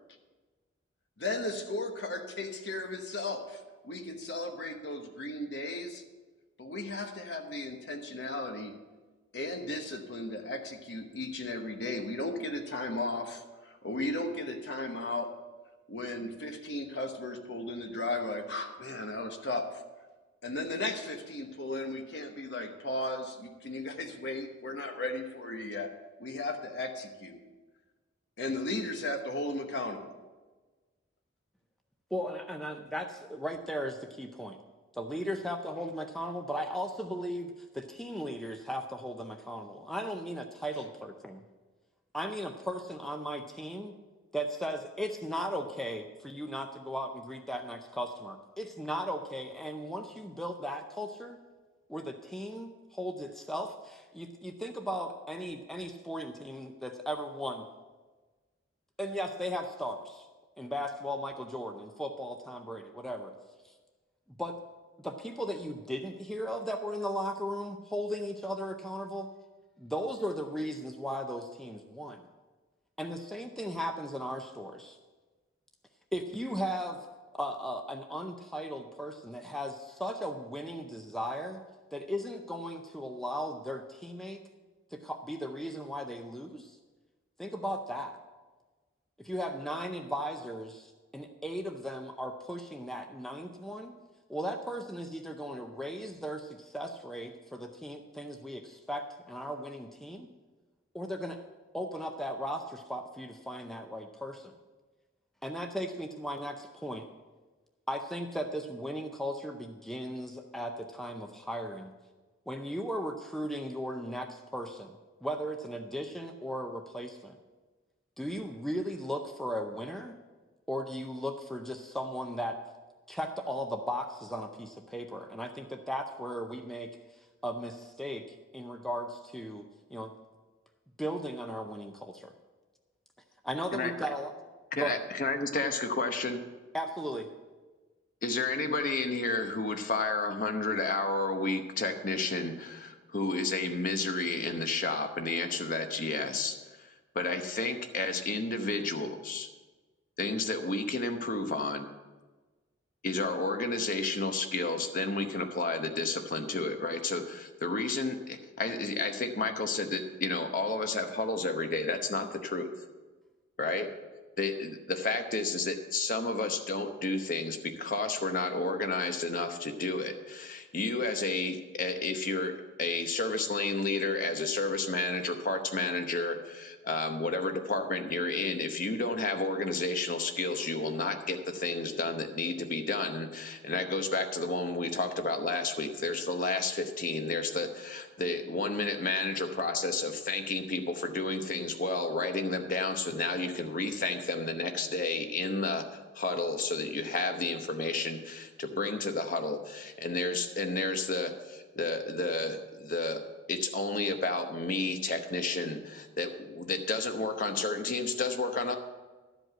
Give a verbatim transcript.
then the scorecard takes care of itself. We can celebrate those green days, but we have to have the intentionality and discipline to execute each and every day. We don't get a time off, or we don't get a time out when fifteen customers pulled in the driveway. Man, that was tough. And then the next fifteen pull in, we can't be like, pause, can you guys wait? We're not ready for you yet. We have to execute. And the leaders have to hold them accountable. Well, and, and that's right there is the key point. The leaders have to hold them accountable, but I also believe the team leaders have to hold them accountable. I don't mean a titled person. I mean a person on my team that says it's not okay for you not to go out and greet that next customer. It's not okay. And once you build that culture where the team holds itself, you, you think about any, any sporting team that's ever won. And yes, they have stars. In basketball, Michael Jordan. In football, Tom Brady, whatever. But the people that you didn't hear of that were in the locker room holding each other accountable, those are the reasons why those teams won. And the same thing happens in our stores. If you have a, a, an untitled person that has such a winning desire that isn't going to allow their teammate to be the reason why they lose, think about that. If you have nine advisors and eight of them are pushing that ninth one, well, that person is either going to raise their success rate for the team, things we expect in our winning team, or they're going to open up that roster spot for you to find that right person. And that takes me to my next point. I think that this winning culture begins at the time of hiring. When you are recruiting your next person, whether it's an addition or a replacement, do you really look for a winner, or do you look for just someone that checked all the boxes on a piece of paper? And I think that that's where we make a mistake in regards to, you know, building on our winning culture. I know that can we've I, got a lot. Can I, can I just ask a question? Absolutely. Is there anybody in here who would fire a hundred hour a week technician who is a misery in the shop? And the answer to that's yes. But I think as individuals, things that we can improve on is our organizational skills. Then we can apply the discipline to it, right? So the reason I, I think Michael said that, you know, all of us have huddles every day. That's not the truth, right? The, the fact is, is that some of us don't do things because we're not organized enough to do it. You as a, if you're a service lane leader, as a service manager, parts manager, um, whatever department you're in, if you don't have organizational skills, you will not get the things done that need to be done. And that goes back to the one we talked about last week. There's the last fifteen. There's the, the one minute manager process of thanking people for doing things well, writing them down so now you can re-thank them the next day in the huddle so that you have the information to bring to the huddle. And there's, and there's the, the, the, the, it's only about me technician that, that doesn't work on certain teams, does work on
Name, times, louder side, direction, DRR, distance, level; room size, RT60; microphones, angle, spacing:
voice 1, 1.2-6.0 6.6-8.7 9.3-15.3 15.9-19.8 20.4-25.9 26.2-27.4 28.4-30.1, left 2 dB, 65° left, 5 dB, 1.1 m, -36 dB
voice 2, 32.1-34.6 34.9-41.4 42.1-44.0 44.3-51.4 51.9-57.7 59.0-60.3 60.6-63.3 64.4-64.6 65.0-69.3 69.8-72.2 73.0-75.0 76.1-81.6 81.9-84.4 84.9-86.8 87.4-88.2 89.2-93.9 94.3-100.3 100.9-101.4 101.7-104.5 105.4-107.1 107.9-111.9 112.5-114.9 115.2-117.4 118.2-120.1 120.7-122.6 123.1-127.0 127.4-128.3 128.5-130.1 131.0-132.3 133.4-134.3 134.7-135.0 136.7-137.3, equal, ahead, 4 dB, 0.6 m, -37 dB
voice 3, 134.7-136.4 138.2-146.9 147.1-149.5 150.2-151.9 153.0-162.7 163.6-163.9 164.4-203.2 203.5-208.8, left 3 dB, 45° left, 7 dB, 0.9 m, -31 dB
12.5 x 5.2 x 7.6 m, 1.3 s
head